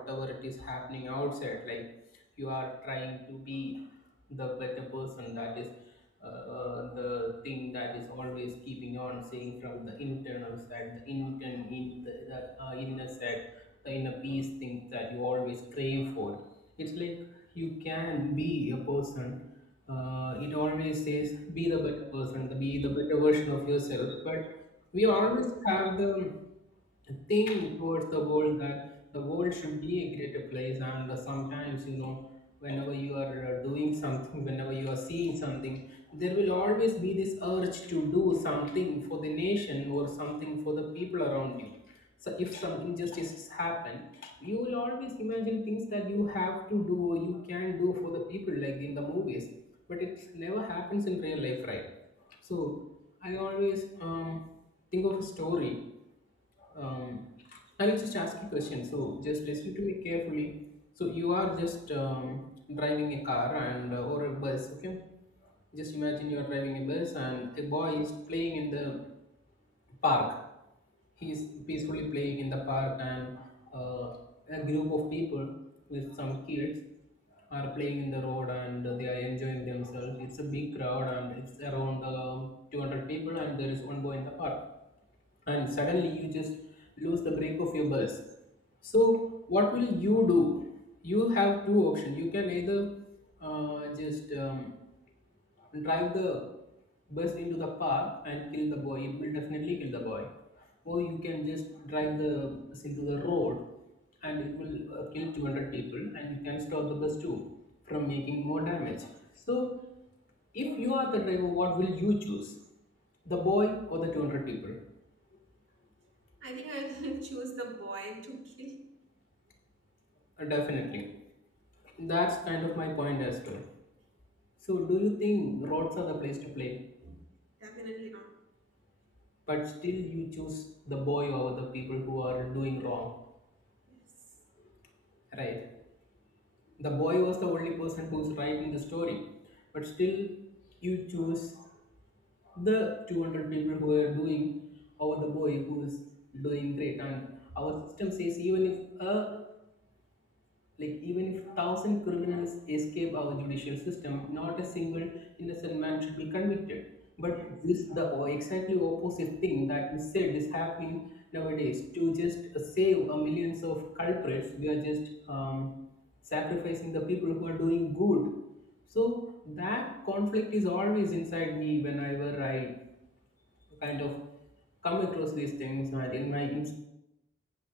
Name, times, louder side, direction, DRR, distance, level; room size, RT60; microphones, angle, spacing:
voice 1, 0.0-1.8 2.4-3.7 4.3-5.7 6.2-13.4 13.8-16.4 16.8-17.2 17.5-19.3 19.9-24.4 24.9-26.3 27.1-28.8 29.1-32.2 32.6-41.7 42.2-49.4 49.9-51.8 52.5-52.8 53.2-54.4 54.9-55.8 56.6-57.2 57.8-60.5 61.0-62.4 62.7-65.0 65.7-69.0 70.0-70.4 71.2-74.1 74.5-75.5 75.9-76.7 77.5-84.6 85.5-86.5 87.0-88.2 88.8-89.2 89.5-90.6 91.0-92.9 93.4-94.7 95.7-96.4 97.1-100.3 100.8-103.6 104.2-107.4 107.9-109.1 109.5-109.7 110.5-112.5 113.3-114.8 120.4-121.1 122.0-123.6 124.7-126.8 129.5-133.1 135.3-135.7 136.8-139.2 139.7-140.3 140.8-141.7 142.5-144.5 145.0-145.9 146.3-147.3 147.6-149.4 150.8-155.1 155.4-156.8 157.2-161.0 161.3-165.0 165.3-165.7 166.3-168.3 168.9-169.2 169.4-172.8 173.8-174.2 174.8-176.7, left 1 dB, 50° left, 0 dB, 2.1 m, -32 dB
voice 2, 8.8-9.4 10.5-10.7 21.7-21.8 22.7-22.9 24.1-24.5 25.1-25.3 25.8-25.9 28.0-28.4 28.8-28.9 29.5-29.7 30.1-30.4 30.7-30.8 31.4-31.8 32.0-32.3 33.0-33.4 51.8-51.9 62.1-62.2 79.9-80.2 105.9-106.2 116.4-118.8 126.1-126.2 127.0-127.2 127.6-128.3 133.9-134.0 144.3-144.4 145.7-145.8 157.2-157.5, right 1 dB, 80° right, 0 dB, 1.8 m, -43 dB
14.5 x 9.3 x 2.5 m, 0.88 s
head